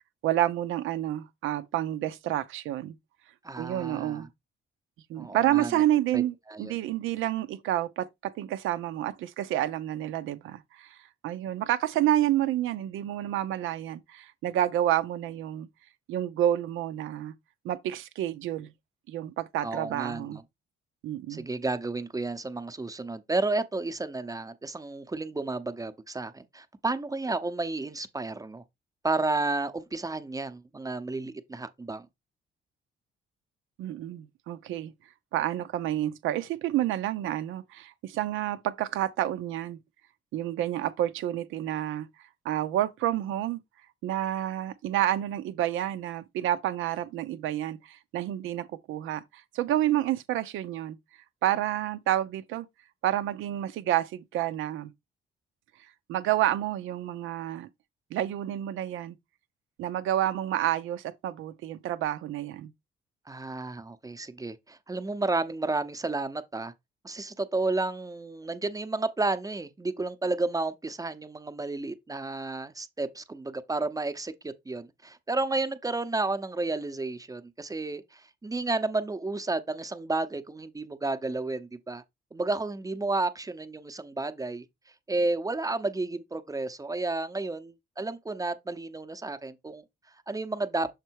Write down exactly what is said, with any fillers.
Wala munang ano, ah, pang-distraction. Ayun, oo. Ah, Yun, oo para nga 'no, masanay puwede din, nga yun. hindi hindi lang ikaw pat pati yung kasama mo at least kasi alam na nila 'di ba? Ayun, makakasanayan mo rin 'yan, hindi mo namamalayan, nagagawa mo na yung yung goal mo na ma-fix schedule yung Oo nga pagtatrabaho. 'no. Mm. Sige, gagawin ko 'yan sa mga susunod. Pero eto isa na lang at isang huling bumabagabag sa'kin, papaano kaya ako mai-inspire 'no, para umpisahan 'yang mga maliliit na hakbang? Mm, okey. Paano ka mai-inspire? Isipin mo na lang na ano, isang, ah, pagkakataon 'yan, yung ganyang opportunity na, ah, work from home na inaano ng iba 'yan, na pinapangarap ng iba 'yan, na hindi nakukuha. So, gawin mong inspirasyon 'yun para, tawag dito, para maging masigasig ka na magawa mo yung mga layunin mo na 'yan, na magawa mong maayos at mabuti yung trabaho na 'yan. Ah, okey sige. Alam mo maraming-maraming salamat, ah. Kasi sa totoo lang nandiyan na yung mga plano, eh, hindi ko lang talaga maumpisahan yung mga maliliit na steps kumbaga para ma-execute yun. Pero ngayon nagkaroon na ako ng realization kasi hindi nga naman uusad ang isang bagay kung hindi mo gagalawin, 'di ba? Kumbaga kung hindi mo aaksiyunan yung isang bagay, eh, wala kang magiging progreso. Kaya ngayon alam ko na at malinaw na sa'kin kung ano yung mga dap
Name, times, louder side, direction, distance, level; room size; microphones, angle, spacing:
voice 1, 0.2-3.0 3.6-4.3 5.1-11.0 11.2-15.7 16.1-17.3 17.6-18.7 19.1-20.4 21.0-21.4 33.8-34.9 35.3-39.8 40.3-42.1 42.4-43.6 44.0-51.0 51.4-52.7 53.0-54.9 56.1-57.7 58.1-59.2 59.8-62.7, right 12 dB, 85° right, 0.7 m, -29 dB
voice 2, 3.4-4.3 5.2-5.8 6.1-6.2 6.5-6.7 19.6-20.4 21.3-28.6 29.0-32.1 63.3-66.7 67.0-82.0 82.3-84.6 85.1-89.8 90.3-90.9, right 3 dB, 15° right, 0.7 m, -32 dB
6.6 x 3.3 x 4.6 m
cardioid pair, 90°, 20 cm